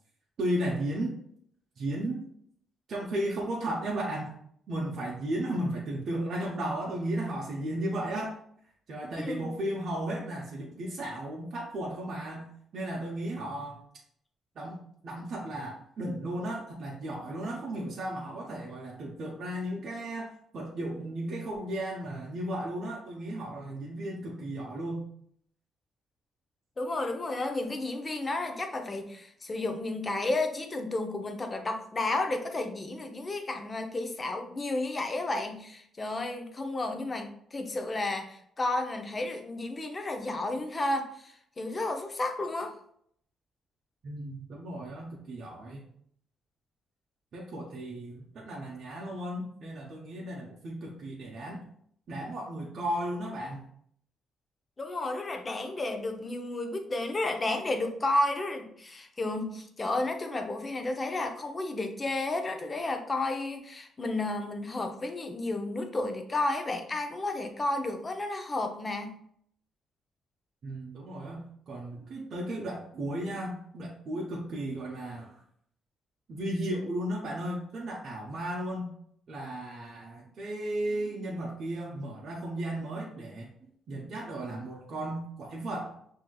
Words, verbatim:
Tùy là diễn diễn trong khi không có thật nha bạn, mình phải diễn, mình phải tưởng tượng ra trong đầu á, tôi nghĩ là họ sẽ diễn như vậy á. Trời, tại vì bộ phim hầu hết là sử dụng kỹ xảo pháp thuật không mà, nên là tôi nghĩ họ đóng đóng thật là đỉnh luôn á, thật là giỏi luôn á, không hiểu sao mà họ có thể gọi là tưởng tượng ra những cái vật dụng, những cái không gian mà như vậy luôn á. Tôi nghĩ họ là diễn viên cực kỳ giỏi luôn. Đúng rồi, đúng rồi á. Những cái diễn viên đó là chắc là phải sử dụng những cái ờ, trí tưởng tượng của mình thật là độc đáo để có thể diễn được những cái cảnh mà kỹ xảo nhiều như vậy á bạn. Trời ơi, không ngờ, nhưng mà thiệt sự là coi mình thấy được diễn viên rất là giỏi luôn ha, kiểu rất là xuất sắc luôn á. Ừ, đúng rồi á, cực kỳ giỏi. Phép thuật thì rất là là nhá luôn, nên là tôi nghĩ đây là một phim cực kỳ để đáng đáng mọi người coi luôn đó bạn. Đúng rồi, rất là đáng để được nhiều người biết đến, rất là đáng để được coi, rất là kiểu, trời ơi, nói chung là bộ phim này tôi thấy là không có gì để chê hết đó. Tôi thấy là coi mình ờ, mình hợp với nhiều, nhiều lứa tuổi để coi ấy bạn, ai cũng có thể coi được á, nó nó hợp mà. Ừ, đúng rồi á. Còn cái tới cái đoạn cuối nha, đoạn cuối cực kỳ gọi là vi diệu luôn đó bạn ơi, rất là ảo ma luôn, là cái nhân vật kia mở ra không gian mới để dẫn dắt, rồi là một con quái vật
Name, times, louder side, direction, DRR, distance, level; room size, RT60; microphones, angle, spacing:
voice 1, 0.4-1.2 1.8-2.2 2.9-4.3 4.7-8.4 8.9-12.5 12.7-13.8 14.6-14.8 15.0-25.1 44.0-45.9 47.3-51.6 52.1-53.6 70.6-75.4 76.3-78.9 79.3-83.5 83.9-86.0, right 1 dB, 55° right, -3 dB, 0.7 m, -35 dB
voice 2, 9.2-9.5 26.8-42.8 54.8-69.2, left 2 dB, 30° left, 5 dB, 0.6 m, -32 dB
5.9 x 2.7 x 2.3 m, 0.67 s
cardioid pair, 90°, 0 cm